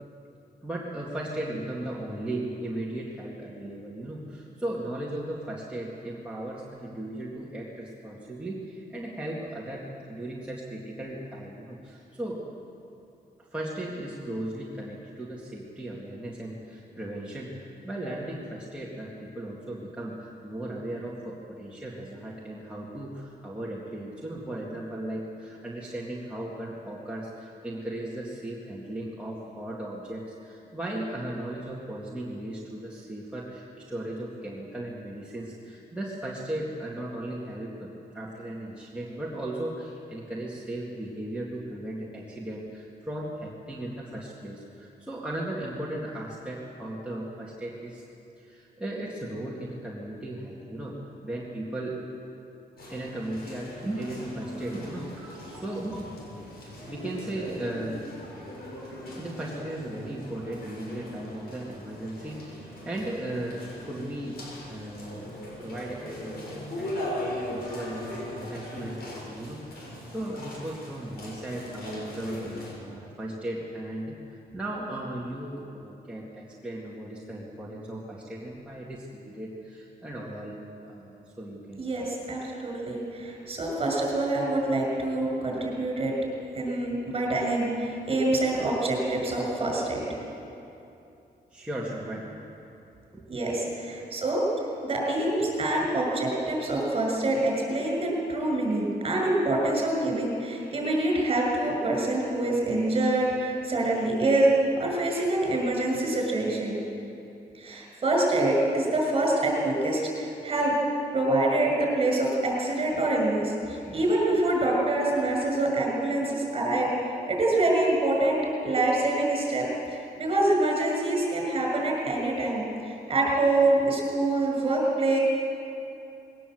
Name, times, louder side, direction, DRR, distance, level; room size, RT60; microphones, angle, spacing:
voice 1, 0.6-12.4 13.5-48.0 48.4-52.0 52.8-56.1 56.6-58.0 59.2-67.1 67.5-81.8 91.5-92.4 93.1-93.3 113.6-114.0, right 1 dB, 5° right, -5 dB, 2.0 m, -36 dB
sound 1, 52.8-72.7, left 1 dB, 70° left, 6.7 m, -39 dB
voice 2, 81.8-86.1 86.5-90.0 93.3-94.4 94.8-104.5 104.8-106.8 107.5-110.7 111.1-116.9 117.3-118.4 118.6-119.6 119.9-125.2, right 2 dB, 35° right, -1 dB, 6.3 m, -26 dB
20.5 x 18.5 x 7.8 m, 2.8 s
wide cardioid pair, 165°, 17 cm